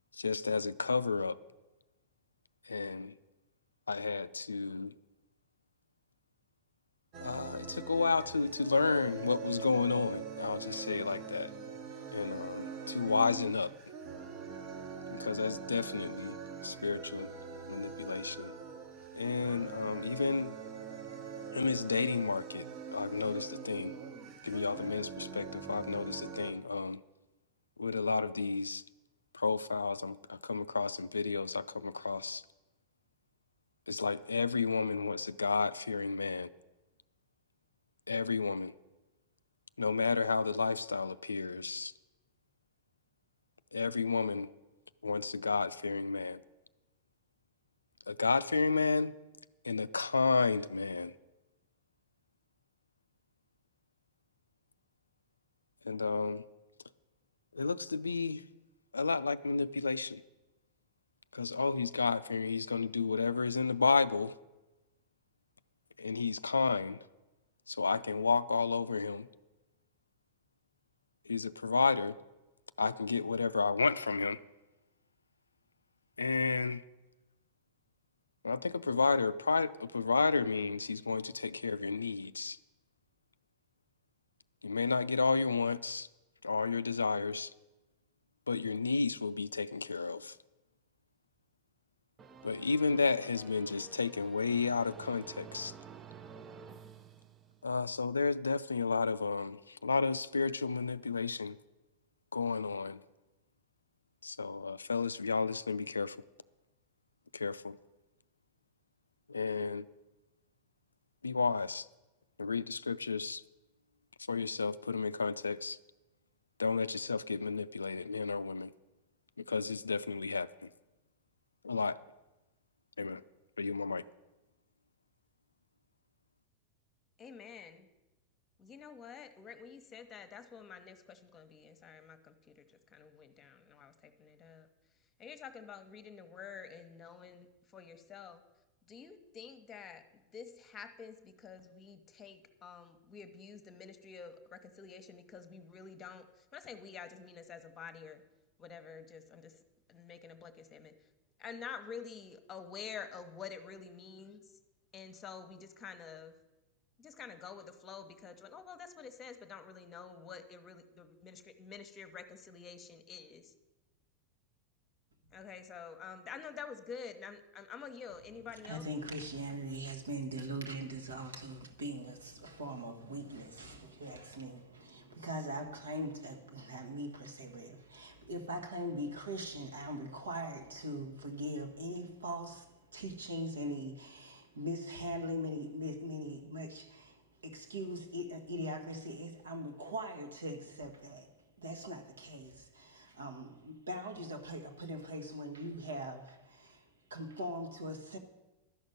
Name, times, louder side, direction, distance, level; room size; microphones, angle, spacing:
voice 1, 0.1-1.4 2.6-3.1 3.9-4.9 7.2-11.5 12.1-13.7 15.1-16.4 16.6-17.3 17.7-18.5 19.1-20.5 21.5-22.7 22.9-23.9 24.4-27.0 27.8-28.8 29.3-32.4 33.9-36.5 38.1-38.7 39.8-41.9 43.7-44.5 45.0-46.4 48.1-49.1 49.6-51.1 55.8-56.4 57.5-58.4 58.9-60.2 61.3-64.3 66.0-67.0 67.7-69.3 71.3-72.2 72.8-74.4 76.2-76.8 78.4-82.6 84.6-86.1 86.4-87.5 88.5-90.4 92.4-95.7 97.6-101.6 102.3-103.0 104.2-106.2 107.3-107.8 109.3-109.9 111.2-111.9 112.4-113.4 114.3-115.8 116.6-118.7 119.4-120.7 121.6-122.0 123.0-123.2 123.6-124.0, left 4 dB, 75° left, 0.3 m, -32 dB
sound 1, 7.1-26.5, right 6 dB, 40° right, 1.3 m, -43 dB
sound 2, 92.2-97.8, right 6 dB, 25° right, 0.5 m, -51 dB
voice 2, 127.2-127.9 128.6-134.7 135.2-138.4 138.8-148.2 148.6-149.5 149.9-150.9 151.4-154.5 154.9-156.3 157.0-163.5 165.3-168.8, left 6 dB, 25° left, 1.1 m, -49 dB
voice 3, 168.7-191.3 191.6-198.2, equal, 70° right, 1.4 m, -41 dB
12.0 x 6.4 x 9.2 m
figure-of-eight pair, 90°, 0 cm